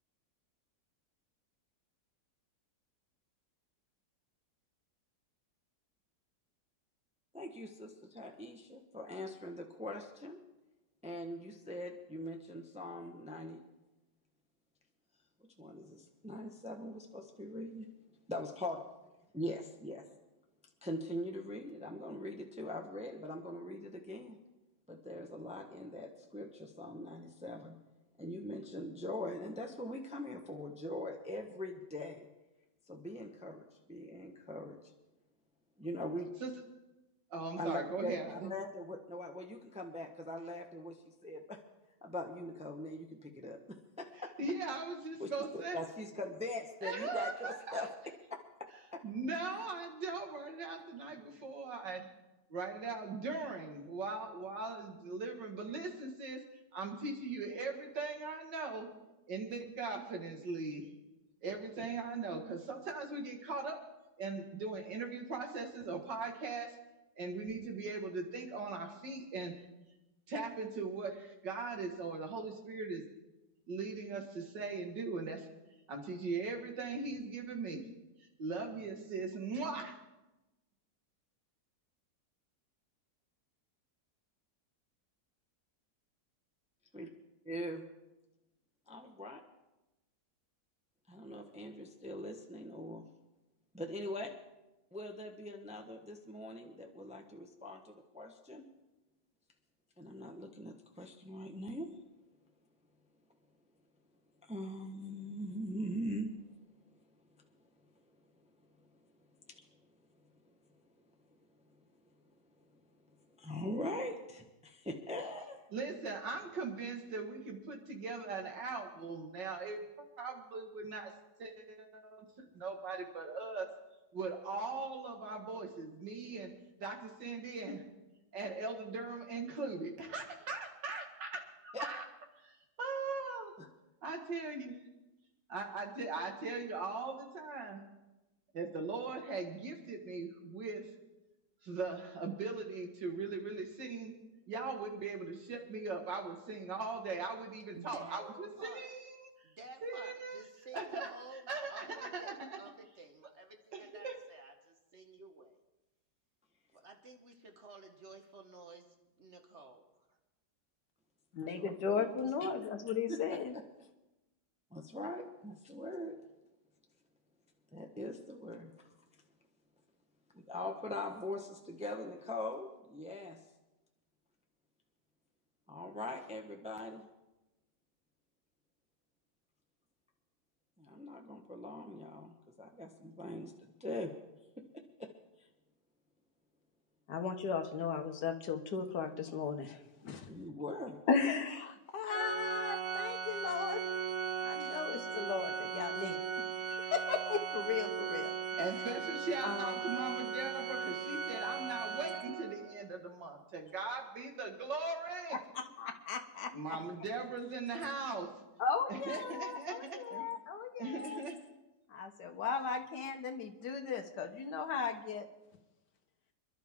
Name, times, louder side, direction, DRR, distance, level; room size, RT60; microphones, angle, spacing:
voice 1, 7.3-10.4 11.0-13.6 15.6-17.8 18.3-18.9 19.3-20.0 20.8-24.4 24.9-27.8 28.2-32.3 32.9-34.8 35.8-36.3 37.6-41.6 42.0-44.3 45.2-48.7 86.9-87.1 87.4-87.8 88.9-89.4 91.1-93.1 93.7-94.3 94.9-98.7 100.0-101.9 104.4-115.6 131.7-131.8 133.6-133.7 148.2-148.5 161.5-162.3 163.1-163.2 164.7-166.2 167.7-168.9 170.3-173.4 175.7-177.1 180.8-184.1 184.6-185.1 190.3-191.0, left 1 dB, 5° right, 2 dB, 0.9 m, -43 dB
voice 2, 37.3-38.5 44.4-45.8 46.8-47.9 49.0-52.0 52.5-56.4 56.7-58.9 59.3-60.9 61.4-63.8 64.2-66.8 67.2-69.6 70.3-73.0 73.7-75.5 75.9-77.8 78.4-80.0 115.7-121.1 121.4-122.3 122.5-123.7 124.1-126.5 126.8-127.8 128.3-132.0 132.4-133.5 134.0-134.8 135.5-137.8 138.5-140.8 141.6-144.1 144.5-149.3 149.8-150.4 150.7-151.1 151.5-152.6 153.7-154.1 198.6-205.4 206.5-208.3 208.9-210.2 210.8-211.3, right 3 dB, 75° right, 3 dB, 2.5 m, -40 dB
voice 3, 147.7-148.2 148.5-148.9 149.4-155.6 156.7-160.2, right 3 dB, 40° right, 4 dB, 1.5 m, -53 dB
voice 4, 161.3-163.5 187.1-190.3 191.1-193.9 194.4-196.4 196.7-198.3 199.4-199.8 205.3-206.8 208.6-211.2 211.9-215.3, left 6 dB, 70° left, 5 dB, 1.7 m, -36 dB
Organ, 192.1-202.8, right 6 dB, 60° right, 1.1 m, -38 dB
26.5 x 11.5 x 3.7 m, 1.0 s
omnidirectional pair, 1.9 m